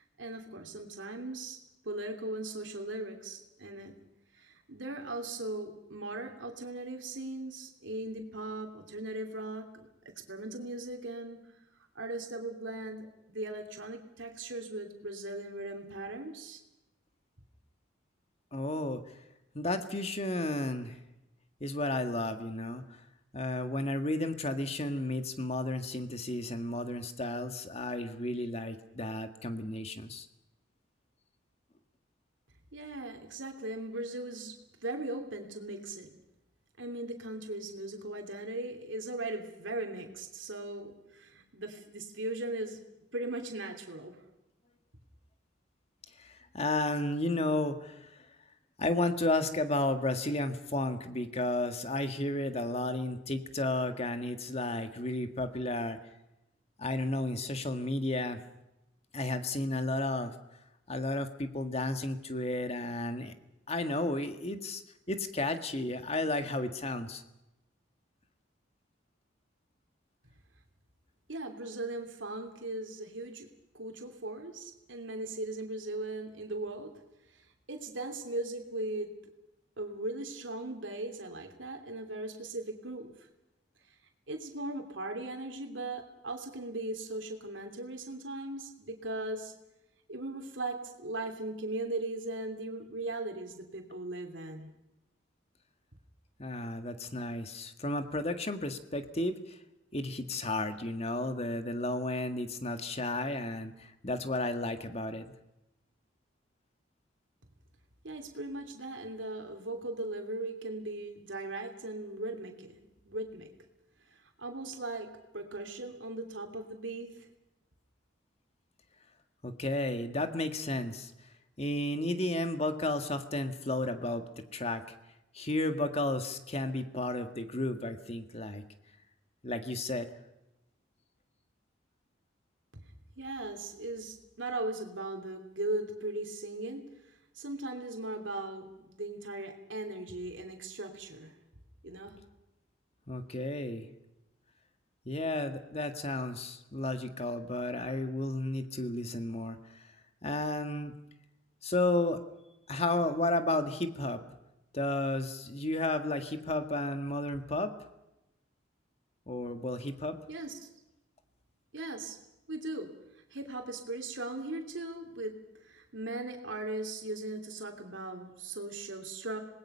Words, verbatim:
And of course, sometimes political and social lyrics in it. There are also more alternative scenes, indie pop, alternative rock, experimental music, and artists that will blend the electronic textures with Brazilian rhythm patterns. Oh, that fusion is what I love, you know. Uh, when a rhythm tradition meets modern synthesis and modern styles, I really like that combinations. Yeah, exactly. And Brazil is very open to mixing. I mean, the country's musical identity is already very mixed, so the, f- this fusion is pretty much natural. And you know, I want to ask about Brazilian funk because I hear it a lot in TikTok and it's like really popular. I don't know, in social media. I have seen a lot of a lot of people dancing to it and I know it- it's it's catchy. I like how it sounds. Yeah, Brazilian funk is a huge cultural force in many cities in Brazil and in the world. It's dance music with a really strong bass, I like that, and a very specific groove. It's more of a party energy, but also can be social commentary sometimes because it will reflect life in communities and the realities that people live in. Ah, that's nice. From a production perspective, it hits hard, you know, the, the low end, it's not shy, and that's what I like about it. Yeah, it's pretty much that, and the vocal delivery can be direct and rhythmic, rhythmic, almost like percussion on the top of the beat. Okay, that makes sense. In E D M, vocals often float above the track. Here, vocals can be part of the group, I think, like, like you said. Yes, it's not always about the good, pretty singing. Sometimes it's more about the entire energy and its structure, you know? Okay. Yeah, th- that sounds logical, but I will need to listen more. Um, so how? What about hip hop? Does you have like hip hop and modern pop, or well, hip hop? Yes, yes, we do. Hip hop is pretty strong here too, with many artists using it to talk about social structure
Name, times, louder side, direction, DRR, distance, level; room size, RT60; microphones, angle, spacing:
voice 1, 0.0-1.6 1.8-3.9 4.3-11.4 11.9-16.6 32.7-36.2 36.8-42.8 43.1-44.2 71.3-73.5 73.7-76.9 77.3-77.4 77.7-79.1 79.8-83.3 84.3-89.5 90.1-94.7 108.0-113.5 114.1-117.3 133.2-136.9 137.3-141.3 141.8-142.2 160.3-160.7 161.7-162.2 162.5-162.9 163.3-169.4, right 2 dB, 80° right, 3 dB, 2.9 m, -38 dB
voice 2, 18.5-19.0 19.6-21.0 21.6-23.0 23.3-30.3 46.2-48.3 48.8-56.0 56.8-58.4 59.1-60.3 60.9-63.3 63.7-64.8 65.1-67.2 96.4-99.6 99.9-105.3 119.4-121.1 121.6-124.2 124.5-124.8 125.3-128.6 129.4-130.1 143.1-143.9 145.1-149.9 150.2-150.9 151.6-152.2 152.7-154.2 154.7-157.7 159.3-160.2, left 2 dB, 35° left, 8 dB, 1.7 m, -33 dB
27.5 x 20.0 x 5.6 m, 0.91 s
head